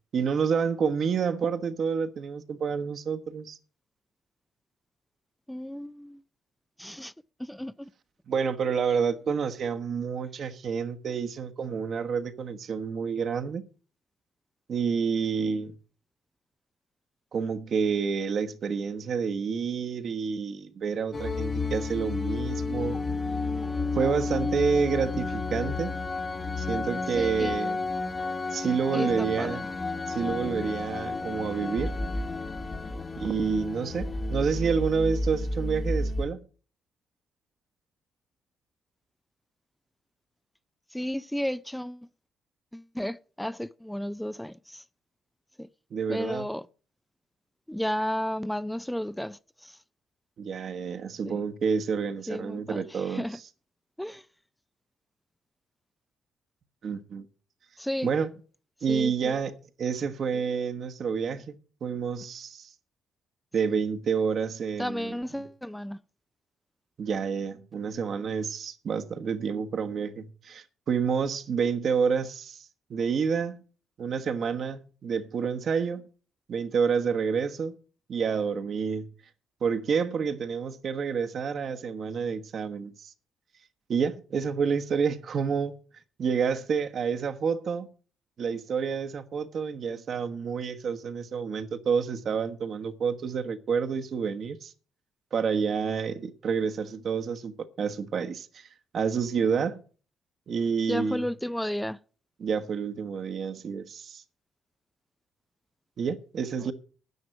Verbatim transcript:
Y no nos daban comida, aparte, todo la teníamos que pagar nosotros. Mm. Bueno, pero la verdad conocí a mucha gente, hice como una red de conexión muy grande y como que la experiencia de ir y ver a otra gente que hace lo mismo fue bastante gratificante. Siento Sí, que sí lo está padre. volvería, sí lo volvería como a vivir. Y no sé, no sé si alguna vez tú has hecho un viaje de escuela. Sí, sí he hecho hace como unos dos años. Sí, De verdad. pero ya más nuestros gastos. Ya, ya, ya, Sí, supongo que se sí, organizaron muy entre padre. todos. Ujú. Sí, Bueno, sí, y sí. ya ese fue nuestro viaje. Fuimos de veinte horas También en... una semana. Ya, ya, ya, una semana es bastante tiempo para un viaje. Fuimos veinte horas de ida, una semana de puro ensayo, veinte horas de regreso y a dormir. ¿Por qué? Porque teníamos que regresar a semana de exámenes. Y ya, esa fue la historia de cómo llegaste a esa foto. La historia de esa foto ya estaba muy exhausta en ese momento. Todos estaban tomando fotos de recuerdo y souvenirs para ya eh, regresarse todos a su, pa- a su país, a su ciudad. Ya fue el Y último día. ya fue el último día, así es. Y ya, esa es la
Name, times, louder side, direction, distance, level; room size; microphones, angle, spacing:
voice 1, 0.1-3.6 8.3-13.6 14.7-15.7 17.3-23.0 23.9-25.9 26.6-27.8 28.5-29.6 30.1-31.9 33.1-36.4 45.9-46.5 50.4-53.2 56.8-57.3 58.0-58.3 58.8-61.6 61.8-62.7 63.5-65.1 67.0-73.6 74.0-76.1 76.5-77.7 78.1-79.1 79.6-83.1 83.9-85.7 86.2-87.9 88.4-94.7 95.3-98.7 98.9-99.8 100.5-101.2 102.4-104.2 106.0-106.7, right 6 dB, 60° right, 1.2 m, -29 dB
voice 2, 5.5-6.2 6.8-7.1 7.4-7.9 27.2-27.6 28.9-29.6 40.9-42.1 42.7-44.8 45.6-45.7 46.1-46.7 47.7-49.8 51.2-51.4 52.3-53.4 54.0-54.2 57.8-58.1 58.9-59.4 60.3-60.4 64.8-66.0 100.9-102.0, equal, 5° left, 0.5 m, -33 dB
sound 1, 21.1-36.3, left 3 dB, 35° left, 1.2 m, -31 dB
10.5 x 9.6 x 5.9 m
supercardioid pair, 65°, 0 cm